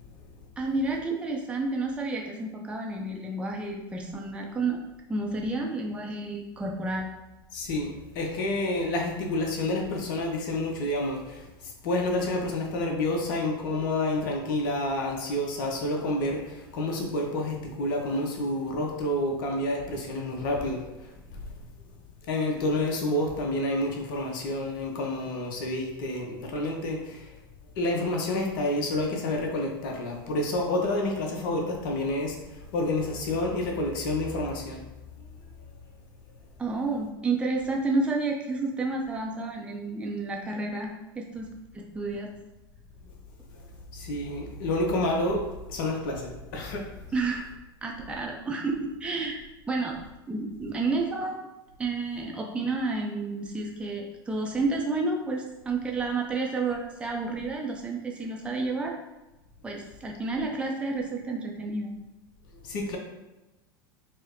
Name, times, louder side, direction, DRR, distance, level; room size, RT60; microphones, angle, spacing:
voice 1, 0.6-4.8 5.1-7.1 36.6-40.9 41.1-42.3 47.1-47.4 47.8-50.0 50.3-51.4 51.8-58.9 59.6-61.9, right 3 dB, 10° right, -1 dB, 0.5 m, -30 dB
voice 2, 7.5-21.4 22.3-27.3 27.8-34.8 43.5-43.7 43.9-46.9 62.5-63.0, left 1 dB, 60° left, 2 dB, 0.7 m, -29 dB
4.5 x 2.1 x 2.9 m, 1.0 s
figure-of-eight pair, 80°, 13 cm